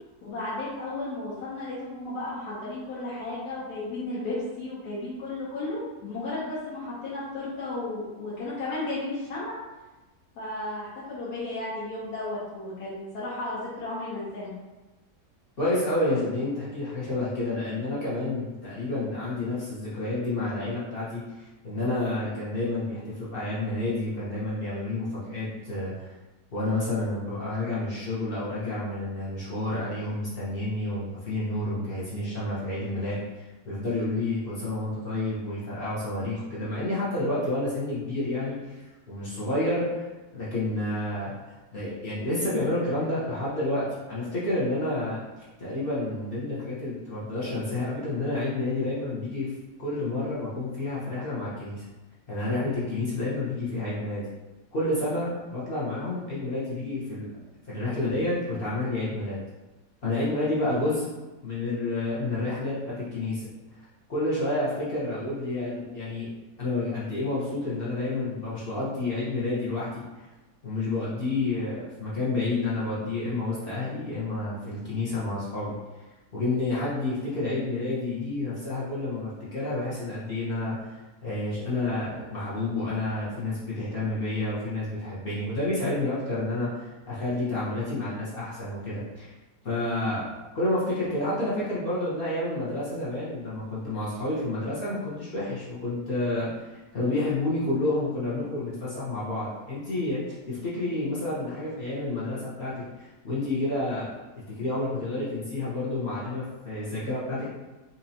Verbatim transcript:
وبعدين أول ما وصلنا لقيتهم هُم بقى محضّرين كل حاجة وجايبين البيبسي وجايبين كُلّه، كُلّه، بمجرد بس ما حطينا التورتة و وكانوا كمان جايبين الشمع، فاحتفلوا بيّا يعني اليوم دوّة، وكان بصراحة ذكرى عمري ما انساها. كويس أوي يا صدقيني تحكي لي حاجة شبه كده، لإن أنا كمان تقريبًا عندي نفس الذكريات دي مع العيلة بتاعتي، إن أنا كان دايمًا بيحتفلوا بأعياد ميلادي، وكان دايمًا بيعملوا لي مفاجآت آه، وأنا مثلًا لمّا بابقى راجع من الشغل أو راجع من مشوار ألاقيهم مستنيينّي ومطفيين النور ومجهزين الشمع في عيد الميلاد، ويفضلوا يقولوا لي كل سنة وأنت طيب ويفرقعوا صواريخ وكده، مع إني حتى دلوقتي وأنا سنّي كبير يعني ومش صغير، لكن ل يعني لسه بيعملوا الكلام ده لحد دلوقتي. أنا أفتكر إن أنا تقريبًا من ضمن الحاجات اللي ما باقدرش أنساها أبدًا إن أنا عيد ميلادي دايمًا بييجي في كل مرّة باكون فيها في رحلة مع الكنيسة، يعني أنا رحلة الكنيسة دايمًا بييجي فيها عيد ميلادي، كل سنة باطلع معاهم عيد ميلادي بييجي في ال في الرحلة ديّة ويتعمل لي عيد ميلاد، فأنا عيد ميلادي بقى جزء من ال من الرحلة بتاعة الكنيسة. كل شوية أفتكر أقول يا يعني أنا ب قد إيه مبسوط إن أنا دايمًا ب مش باقضّي عيد ميلادي لوحدي، ومش باقضّيه في مكان بعيد، أنا باقضّيه يا إما وسط أهلي، يا إما في الكنيسة مع أصحابي، وإن حد يفتكر عيد ميلادي دي نفسها كل ما بافتكرها باحس إن قد إيه إن أنا آآ ش أنا محبوب، وأنا في ناس بتهتم بيّا، وفي ناس بتحبّني، وده بيساعدني أكتر إن أنا أخلّي تعاملاتي مع الناس أحسن وكده. فكل ما أفتكر كده حتى أنا فاكر برضه إن أيام المدرسة زمان لمّا كنت مع أصحابي في المدرسة ما كنتش وِحِش، وكنت كانوا بيحبوني كلّهم، وكنا بنخرج نتفسح مع بعض. أنتِ تفتكري مثلًا حاجة في أيام المدرسة بتاعتِك وأنتِ كده تفتكريها عمرِك ما تقدري تنسيها برضه معلمة في الذاكرة بتاعتِك؟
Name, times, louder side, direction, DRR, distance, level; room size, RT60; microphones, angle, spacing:
voice 1, 0.2-9.6 10.4-14.5, left 2 dB, 80° left, -9 dB, 1.4 m, -34 dB
voice 2, 15.6-26.1 26.5-33.2 33.6-40.0 40.3-41.3 41.7-45.2 45.6-49.5 49.8-51.9 52.3-54.2 54.7-57.3 57.7-59.4 60.0-61.1 61.4-63.5 64.1-66.3 66.6-70.2 70.6-75.7 76.3-89.3 89.6-90.2 90.5-100.2 100.5-104.1 104.5-107.5, left 2 dB, 45° left, -9 dB, 0.9 m, -29 dB
4.2 x 2.6 x 2.7 m, 1.1 s
omnidirectional pair, 1.7 m